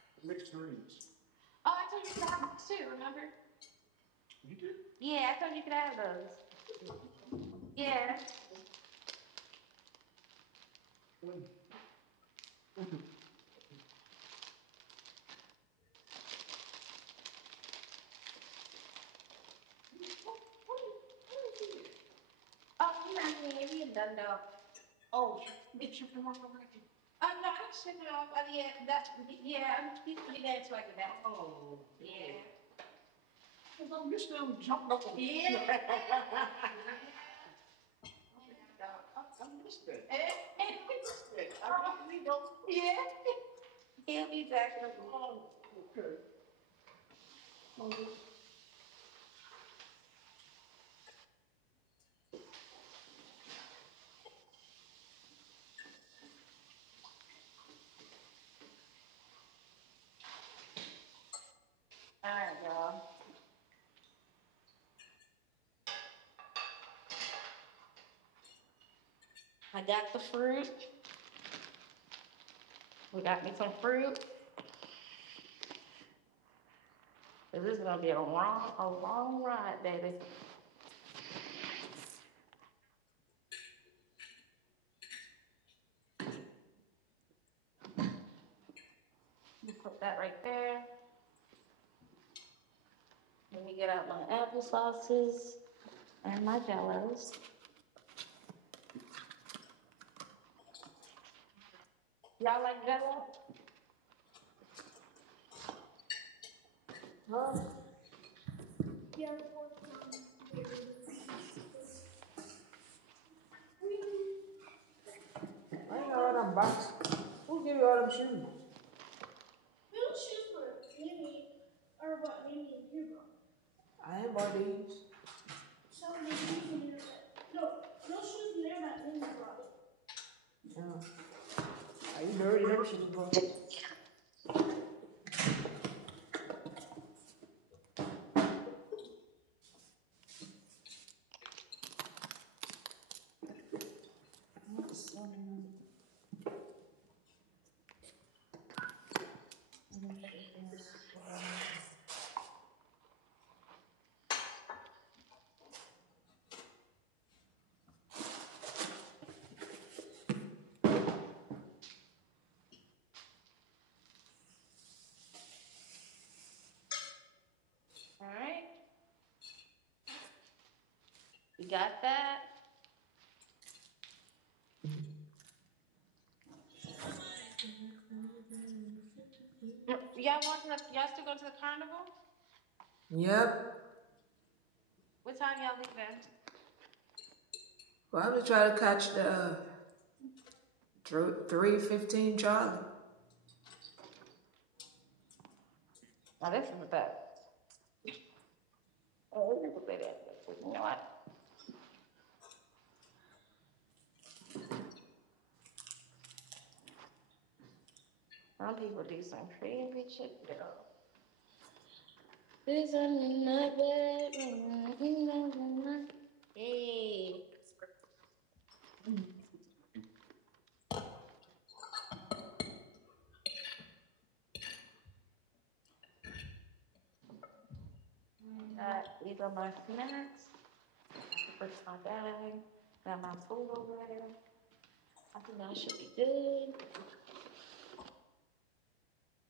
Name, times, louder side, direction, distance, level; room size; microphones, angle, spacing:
voice 1, 0.2-1.0 1.6-3.3 4.4-7.3 7.8-9.6 10.5-10.7 11.2-11.9 12.4-12.5 12.8-14.6 14.9-15.5 16.1-19.6 19.9-21.0 21.3-22.0 22.8-24.6 25.1-26.8 27.2-33.0 33.4-37.6 38.3-43.7 44.1-46.2 46.9-51.2 52.3-59.8 60.2-61.4 61.9-63.4 65.9-68.1 69.6-76.1 77.1-82.3 86.2-86.5 87.8-88.3 89.4-90.9 93.5-97.5 98.1-98.5 98.9-99.6 100.2-100.4 100.8-101.8 102.4-103.3 103.6-103.7 104.7-105.9 106.9-107.1 108.1-108.3 108.6-108.7 109.4-109.5 109.8-110.1 110.4-110.9 111.2-111.8 112.2-112.4 112.7-112.8 116.6-116.9 118.9-119.5 127.4-127.6 132.6-132.8 133.3-133.4 133.7-134.0 134.4-134.5 141.4-141.6 142.0-142.8 143.1-143.2 148.7-149.2 150.2-151.9 152.4-152.6 153.7-153.8 161.8-162.0 163.1-163.3 168.2-168.7 170.1-170.3 171.6-172.5 174.0-174.2 174.8-175.0 179.9-182.1 185.3-186.3 186.5-186.7 190.2-190.3 194.0-194.3 196.4-197.2 198.0-198.2 199.3-201.0 201.5-202.0 204.5-205.0 206.8-207.1 207.6-207.8 208.6-210.8 211.6-211.7 212.7-216.1 216.6-217.4 218.8-219.5 219.9-220.0 227.2-227.4 228.4-230.6 231.1-232.6 233.1-234.4 235.3-238.1, right 10 dB, 20° right, 0.3 m, -40 dB
voice 2, 7.3-7.7 38.0-38.1 41.1-41.2 41.5-41.6 83.5-83.7 84.2-84.3 85.0-85.3 92.4-92.5 100.7-100.8 104.7-104.8 105.5-105.7 106.1-106.5 106.9-107.0 130.1-130.3 138.9-139.1 140.9-141.0 141.4-141.5 154.3-154.8 156.5-156.6 166.9-167.1 167.9-168.1 169.4-169.6 170.1-170.2 180.4-180.5 187.2-187.3 187.5-187.6 193.7-193.8 202.4-202.5 220.9-221.0 221.8-222.7 223.4-223.8 224.5-224.8 226.2-226.5 235.7-236.0, left 7 dB, 15° left, 0.8 m, -44 dB
voice 3, 107.3-107.7 108.8-108.9 109.2-112.0 112.4-112.5 113.8-114.3 114.6-114.7 115.1-117.2 117.5-118.5 119.9-121.4 122.0-123.2 124.0-125.0 125.3-125.6 125.9-127.2 127.5-129.7 130.6-133.3 134.4-134.9 135.3-137.0 138.0-138.6 140.3-140.5 140.9-141.0 143.4-143.8 144.7-145.7 146.5-146.6 149.9-150.9 151.1-152.4 155.7-155.8 158.1-160.4 160.8-161.6 165.3-166.1 174.8-175.0 176.7-179.9 183.1-183.5 188.1-189.8 191.0-192.8 193.8-193.9 204.3-204.4 206.5-206.6 211.9-212.0, right 6 dB, 40° right, 1.2 m, -37 dB
8.3 x 5.4 x 6.8 m
hypercardioid pair, 125°, 32 cm